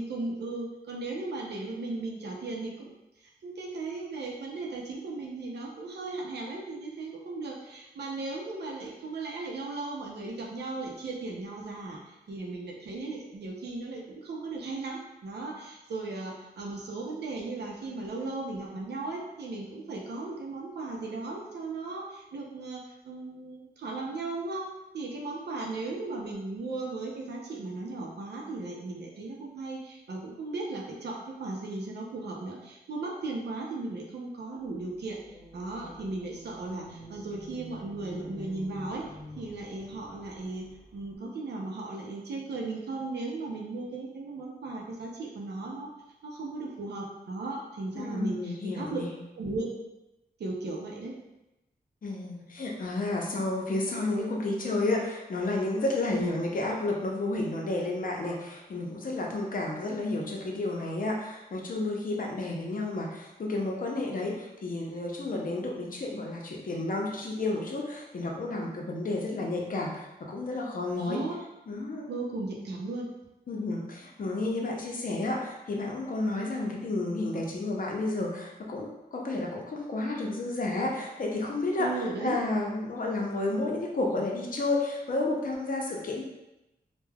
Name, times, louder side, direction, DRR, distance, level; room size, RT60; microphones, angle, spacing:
voice 1, 0.0-2.9 3.4-22.8 23.0-24.7 24.9-35.2 35.5-39.0 39.4-40.6 40.9-45.9 46.2-49.0 49.4-49.7 50.4-51.1 56.2-56.3 70.9-71.4 72.1-73.1 81.8-82.3, right 3 dB, 90° right, -1 dB, 0.5 m, -36 dB
sound 1, 35.2-41.2, right 1 dB, 15° left, 0.6 m, -47 dB
voice 2, 47.9-49.1 52.0-71.2 71.7-72.1 73.5-86.2, left 2 dB, 55° left, -1 dB, 0.6 m, -31 dB
3.2 x 2.2 x 2.2 m, 0.94 s
cardioid pair, 65°, 17 cm